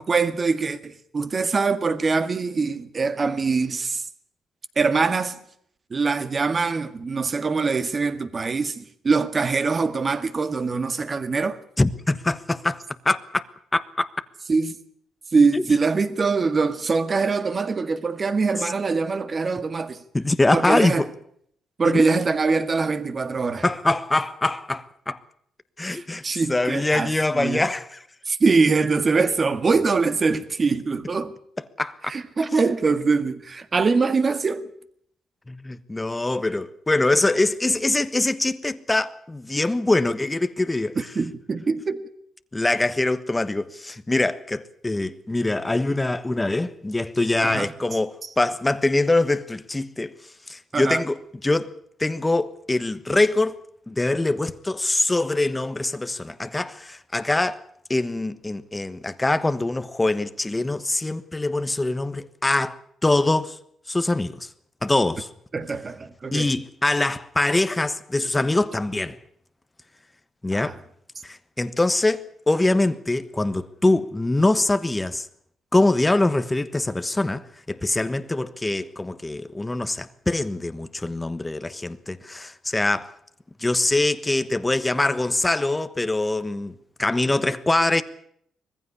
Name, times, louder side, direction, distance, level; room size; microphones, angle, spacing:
voice 1, 0.0-4.1 4.8-5.3 5.9-11.6 14.5-14.8 15.3-20.0 20.5-21.0 21.8-23.6 25.8-27.6 28.3-31.3 32.1-34.7 41.0-42.0 47.4-47.7 50.7-51.0 65.5-66.5 70.5-70.7, right 4 dB, 35° right, 1.9 m, -23 dB
voice 2, 11.8-13.4 13.7-14.1 15.5-15.6 18.6-18.7 20.1-21.1 21.9-22.1 23.6-25.2 25.8-26.2 26.5-28.0 31.8-32.1 35.5-41.0 42.5-50.1 50.5-53.6 53.9-57.6 57.9-63.6 63.9-64.5 64.8-65.3 66.3-69.2 70.4-70.8 71.2-75.3 75.7-83.1 83.6-86.7 87.0-88.0, left 2 dB, 15° left, 1.2 m, -23 dB
21.0 x 15.5 x 9.8 m
cardioid pair, 90°, 0 cm